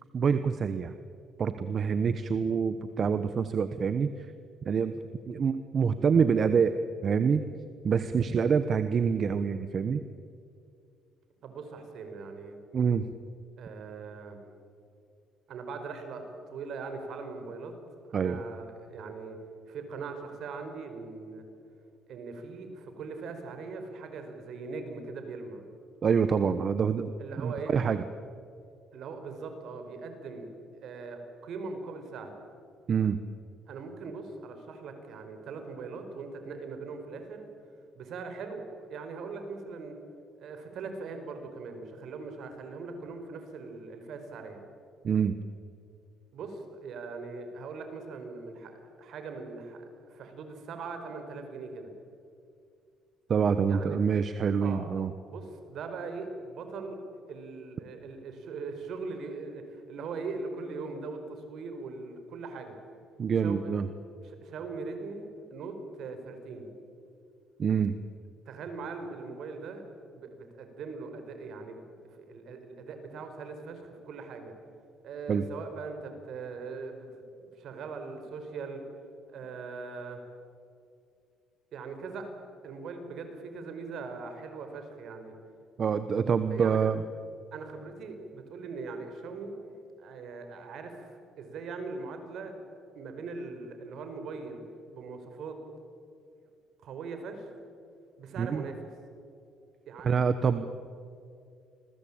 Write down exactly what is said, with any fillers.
موبايل يكون سريع برضه ما يهنكش وبتاع برضه في نفس الوقت فاهمني. يعني م- مهتم بالاداء فاهمني، بس مش الاداء بتاع الجيمنج قوي يعني فاهمني. طب بص يا حسين، يعني امم. آه انا بعد رحله طويله يعني في عالم الموبايلات، ايوه. انا يعني في قناعه شخصيه عندي ان ان في في كل فئه سعريه في حاجه زي نجم كده بيلمع، ايوه طبعا ده, ده اللي هو في اي ايه، حاجه. اللي هو بالظبط اه بيقدم آه قيمه مقابل سعر. امم. انا ممكن بص ارشح لك يعني ثلاث موبايلات وانت تنقي ما بينهم في الاخر بسعر حلو. يعني هقول لك مثلا آه، في ثلاث فئات برضو كمان، مش هخليهم مش هخليهم لك كلهم في نفس ال- الفئه السعريه. امم. بص يعني هقول لك مثلا من ح- حاجه من ح- في حدود السبعة تمن تلاف جنيه كده. سبعة تمام يعني ماشي حلوين اه اه. بص ده بقى ايه بطل ال- ال- الش- الشغل اللي اللي هو ايه اللي كل يوم ده، والتصوير وكل حاجه. جامد شاو اه. ش- شاومي ريدمي نوت تلتاشر. امم. تخيل معاه الموبايل ده ب- بتقدم له اداء يعني في ال- الاداء بتاعه سلس فشخ في كل حاجه. آه حلو. سواء بقى انت بت- شغال على السوشيال، آه يعني كذا. الموبايل بجد فيه كذا ميزه حلوه فشخ يعني. اه د- طب يعني خ... آه، انا خبرتي بتقول ان يعني الشاومي آه، عارف ازاي يعمل معادله ما بين ال- اللي هو الموبايل بمواصفات قويه فشخ بسعر مم. منافس يعني. انا طب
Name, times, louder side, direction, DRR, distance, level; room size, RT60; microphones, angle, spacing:
voice 1, 0.1-0.9 1.4-4.3 4.6-5.0 5.3-6.7 7.0-7.4 7.8-10.0 12.7-13.1 18.1-18.4 26.0-27.1 27.4-28.0 32.9-33.2 45.0-45.4 53.3-55.1 63.2-63.9 67.6-68.0 75.3-75.5 85.8-87.0 98.4-98.6 100.0-100.7, right 6 dB, 45° right, 11 dB, 1.1 m, -26 dB
voice 2, 11.4-12.6 13.6-14.4 15.5-17.7 18.0-19.4 19.7-21.4 22.1-25.6 27.2-27.7 28.9-30.5 30.8-32.4 33.7-37.5 37.9-40.0 40.4-44.6 46.3-51.9 53.6-54.0 54.6-54.8 55.3-57.0 57.3-62.8 63.4-63.7 64.2-66.7 68.4-69.8 70.1-74.5 75.0-77.1 77.4-78.8 79.3-80.2 81.7-82.3 82.6-85.3 86.5-86.9 87.5-89.5 90.0-92.6 92.9-94.6 94.9-95.6 96.8-97.5 98.2-98.7 99.9-100.1, right 4 dB, 65° right, 6 dB, 4.9 m, -40 dB
28.5 x 21.0 x 8.8 m, 2.4 s
cardioid pair, 90°, 0 cm